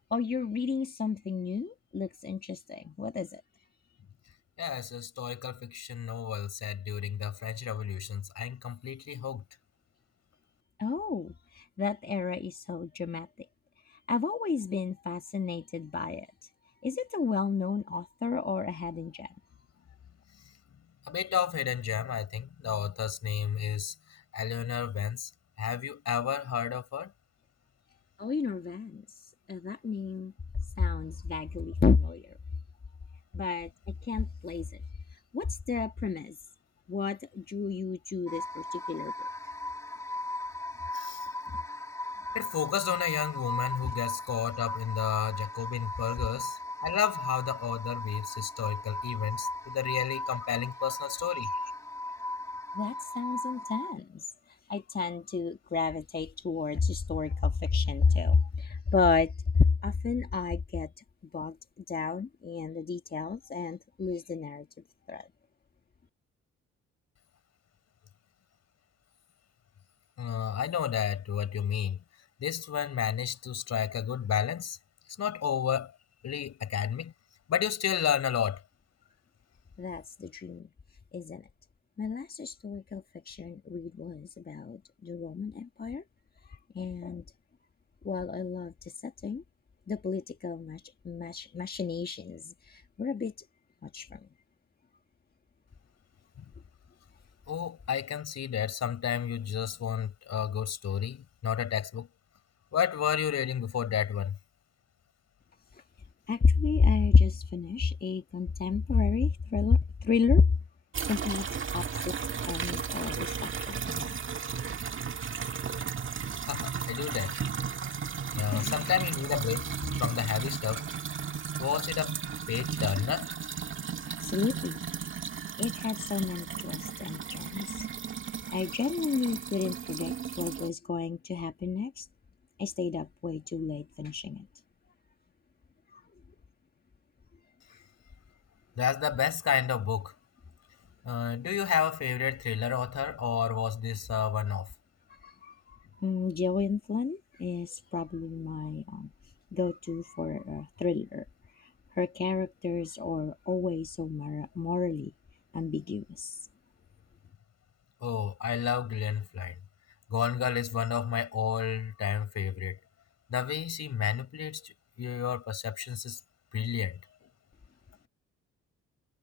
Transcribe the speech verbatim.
Oh, you're reading something new? Looks interesting. What is it? Yeah, it's a historical fiction novel set during the French Revolutions. I'm completely hooked. Oh, that era is so dramatic. I've always been fascinated by it. Is it a well known author or a hidden gem? A bit of hidden gem, I think. The author's name is Eleanor Vance. Have you ever heard of her? Eleanor Vance. Uh, that name sounds vaguely familiar, but I can't place it. What's the premise? What drew you to this particular book? It focused on a young woman who gets caught up in the Jacobin purges. I love how the author weaves historical events with a really compelling personal story. That sounds intense. I tend to gravitate towards historical fiction too, but often I get bogged down in the details and lose the narrative thread. Uh, I know that what you mean. This one managed to strike a good balance. It's not overly academic, but you still learn a lot. That's the dream, isn't it? My last historical fiction read was about the Roman Empire, and while I loved the setting, the political mach- mach- machinations were a bit much for me. Oh, I can see that. Sometimes you just want a good story, not a textbook. What were you reading before that one? Actually, I just finished a contemporary thriller, thriller complete opposite ends of the spectrum. I do that. Uh, sometimes you need a break from the heavy stuff. Was it a page turner? Absolutely. It had so many twists and turns. I genuinely couldn't predict what was going to happen next. I stayed up way too late finishing it. That's the best kind of book. Uh, do you have a favorite thriller author, or was this a one off? Mm, Gillian Flynn is probably my um, go-to for a thriller. Her characters are always so mor- morally ambiguous. Oh, I love Gillian Flynn. Gone Girl is one of my all-time favorite. The way she manipulates your perceptions is brilliant.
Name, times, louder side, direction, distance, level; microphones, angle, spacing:
voice 1, 0.1-3.4 10.8-13.3 13.9-16.3 16.8-19.3 28.2-30.3 30.8-32.3 33.3-34.7 35.1-36.4 36.9-39.1 43.8-43.9 52.7-60.9 61.3-61.6 61.9-64.7 65.1-65.3 79.8-80.7 81.1-81.5 82.0-86.0 86.5-87.2 88.0-89.4 89.9-93.3 93.8-94.2 105.7-105.8 106.3-110.5 111.0-111.5 111.7-112.1 112.5-114.2 118.3-118.9 124.1-124.8 125.6-127.9 128.5-132.1 132.6-134.5 135.9-136.0 137.7-137.8 145.1-149.1 149.5-151.2 151.6-155.1 155.5-156.5, left 5 dB, 30° left, 1.5 m, -31 dB
voice 2, 4.6-9.4 21.0-25.3 25.6-27.1 40.9-41.3 42.3-51.6 70.2-72.0 72.4-74.8 75.2-75.9 76.2-77.1 77.5-78.6 97.5-102.1 102.7-104.4 116.4-117.3 118.3-119.7 120.0-120.8 121.6-122.2 122.5-123.3 138.8-140.1 141.0-144.7 158.0-159.6 160.1-162.8 163.3-166.2 166.5-167.3, left 9 dB, 60° left, 6.1 m, -31 dB
sound 1, 38.3-53.9, left 1 dB, 10° left, 2.1 m, -37 dB
sound 2, 110.9-130.7, right 7 dB, 40° right, 1.8 m, -35 dB
cardioid pair, 90°, 30 cm